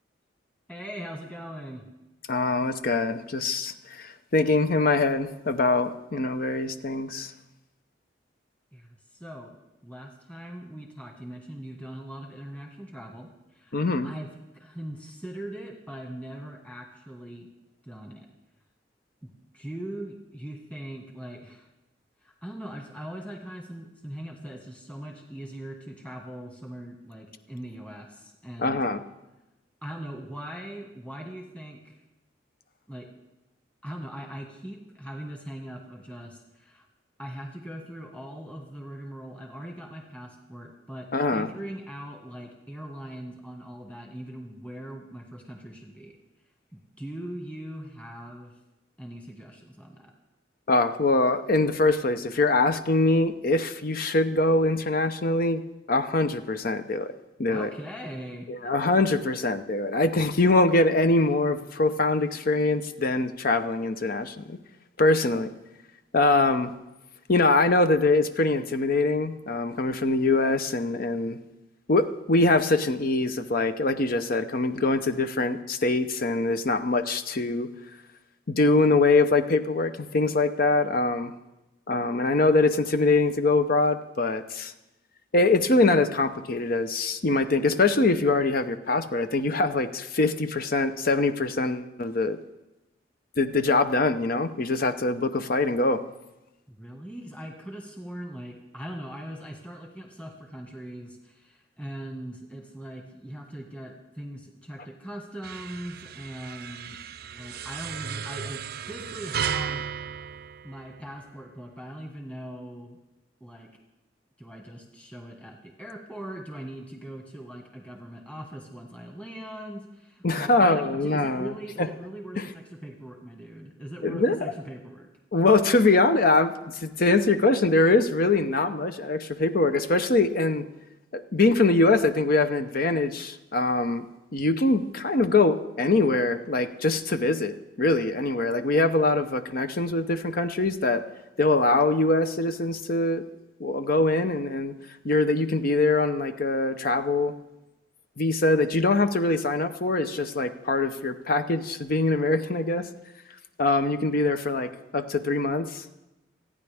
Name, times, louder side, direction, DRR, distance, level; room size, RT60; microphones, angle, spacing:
voice 1, 0.7-1.9 8.7-9.6 9.8-17.5 17.8-18.3 19.2-21.7 22.2-28.8 29.8-32.0 32.9-33.1 33.8-36.9 37.2-46.2 47.0-48.6 49.0-50.1 57.5-58.5 96.7-107.0 107.3-108.6 108.9-109.8 110.6-113.0 113.4-113.7 114.4-125.1, right 1 dB, 5° left, 1 dB, 1.7 m, -40 dB
voice 2, 2.3-7.3 13.7-14.1 28.6-29.0 41.1-41.5 50.7-55.6 55.9-57.1 57.4-57.7 58.5-64.6 65.0-65.5 66.1-66.7 67.3-71.4 71.9-77.7 78.5-81.3 81.9-84.7 85.3-92.4 93.4-96.0 120.2-121.5 121.8-121.9 122.4-122.5 124.0-124.5 125.3-130.6 131.1-134.0 134.3-141.0 141.4-143.2 143.6-144.7 145.0-147.3 148.2-152.9 153.6-155.9, left 2 dB, 50° left, 10 dB, 0.8 m, -23 dB
sound 1, 105.4-111.2, right 7 dB, 55° right, 0.5 m, -35 dB
29.0 x 9.8 x 3.5 m, 0.98 s
head